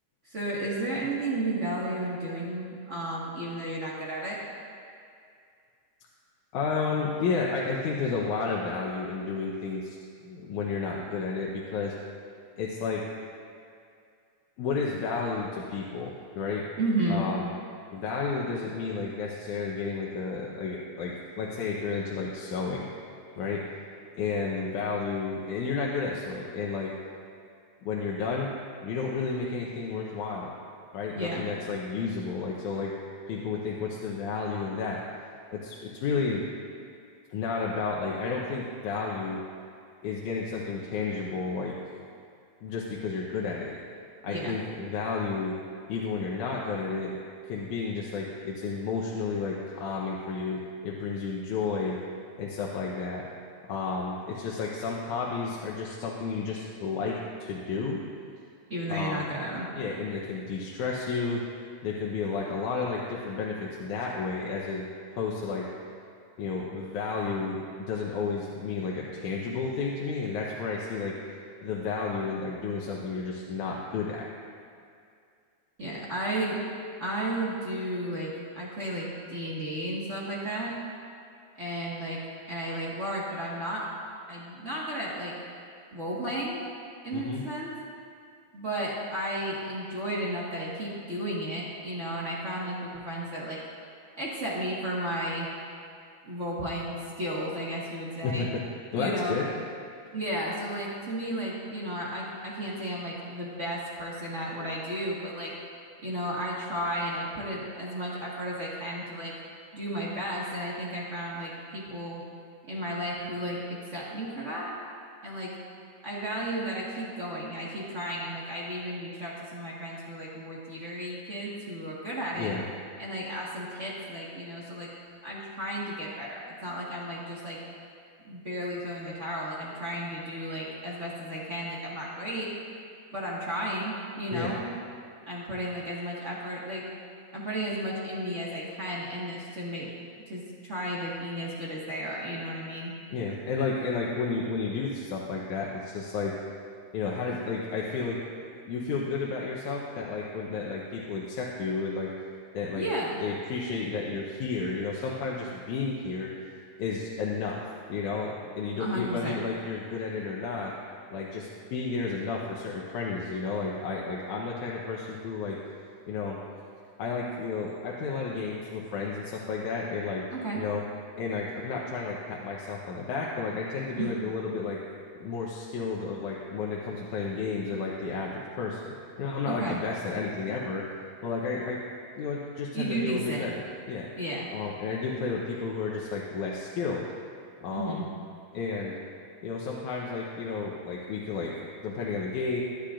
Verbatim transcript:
So, is there anything you value doing, um, even though you're not good at it? Um, yeah, I, I think there's a lot of value in doing things when you're not good at it because it's like what is value to people, right? Mhm. Um, value doesn't mean like necessarily getting like a like like let's say if you're into like sewing, right? And value and you're not good at sewing and like when you're done, you don't really make anything worthwhile, right? Yeah. Nothing that's like usable. Like so like people would think, what's the value in that? It's it's really not about like I don't think value is getting something tangible like just because you're good at it. I Yeah. think value, even when you're not good at it, can being just like it's emotionally like calming for you. It brings you joy and stuff like that. Um, it's just like some hobbies are just something you just like to do. Even though you're not Um, good at 'em. yeah, and it can de-stress you. There could be like a lot of like different benefits that way, as opposed to like you know, value doesn't always mean like a tangible thing to me, and that's where I see like the value in like doing something you're just not good at. Yeah, I I do, like I play, like, D and D and stuff like that, and, like and I like LARP, but I'm not I'm not good at, like, role playing in a Mhm. sense, but I enjoy it enough that I keep doing it, you know, and I found a group of friends that, like, accept me for my role playing skills, I guess you would say, Well, you that's know? good. Yeah, so, like, to me, like, you know, I I can't say I'm, like, the best person at what I do, but, like, you know, I try and I put it as much effort as I can to, like, do my best, and I think I found, like, people in my life who, like, accept me for that, and, like, I value that I keep going and I keep trying, and, like, I've even reached out to some of my friends who are, like, more theater-y kids who are good at it Yeah. and, like, ask some tips, like, you know, so, like, I'm trying to get better. It's not like I'm, like, just, like, barely throwing the towel, like, I'm trying to do, like, as best as I can, like, I'm not great, but I'm trying, you know? Yeah. I'm putting, like, as much effort like, I'm putting as much in me as I can in this to make to s try, like, being as good as they are, you know what I mean? Yeah, and like and like when you when you do stuff like that, it's just like, you know, how does like I feel like you feel good about yourself that like when that like people accept you and like that like Yeah. they appreciate that you're here. You know, sometimes just being here is enough, you know, and you don't a you hundred whether percent. like you're good at it or not, like just being there is enough for certain friends, you know. Like I like I'm the type of person who like, you know, I like, you know, I play a lot of games with friends and stuff like that. And like, you Okay. know, and like I'm not trying to like pat myself on the back, but like I tend to be like Mhm. a little bit like more skilled of like when it comes to playing games than like the average person. You know, I'm not like the Okay. best at anything ever, but like I, I you know, just You tend to do be a little bit decent. better. Yeah. Yeah. Um, and I do play with people who are just like less skilled. Mhm. Um, and you know, sometimes like, you know, like we could like depending on the game.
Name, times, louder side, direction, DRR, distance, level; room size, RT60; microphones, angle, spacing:
voice 1, 0.2-4.4 16.8-17.2 31.1-31.4 44.3-44.6 58.7-59.7 75.8-76.6 77.0-80.8 81.6-82.2 82.5-83.8 84.3-85.3 85.9-86.6 87.0-87.7 88.5-93.6 94.2-95.5 96.2-98.5 99.0-99.3 100.1-105.5 106.0-109.3 109.7-112.2 112.7-113.6 113.9-114.7 115.2-115.5 116.0-122.5 123.0-124.9 125.2-127.6 128.2-132.5 133.1-134.7 135.3-136.8 137.3-139.9 140.2-142.9 152.7-153.2 158.8-159.4 170.3-170.6 173.9-174.1 179.5-179.8 182.7-183.4 184.2-184.5 187.7-188.0, right 1 dB, 35° right, -6 dB, 1.3 m, -33 dB
voice 2, 6.5-10.0 10.2-11.9 12.6-13.1 14.6-16.7 17.1-17.5 17.9-22.9 23.4-23.6 24.2-26.9 27.8-28.5 28.8-30.5 30.9-32.9 33.3-35.0 35.5-36.4 37.3-39.4 40.0-41.8 42.6-43.8 44.2-45.5 45.9-47.2 47.5-52.0 52.4-53.2 53.7-58.0 58.9-59.3 59.7-61.4 61.8-64.9 65.1-65.7 66.4-71.2 71.6-74.3 87.1-87.4 98.2-98.6 98.9-99.5 122.3-122.7 134.3-134.6 143.1-146.3 146.9-148.2 148.7-152.1 152.5-152.9 153.2-156.3 156.8-160.8 161.1-165.6 166.1-166.4 167.0-170.2 170.5-170.8 171.2-174.8 175.2-180.9 181.2-181.8 182.2-184.1 184.5-187.1 187.6-188.0 188.5-189.0 189.4-191.5 191.8-192.6, left 4 dB, 85° left, -3 dB, 2.3 m, -32 dB
22.0 x 10.0 x 2.5 m, 2.3 s
omnidirectional pair, 3.4 m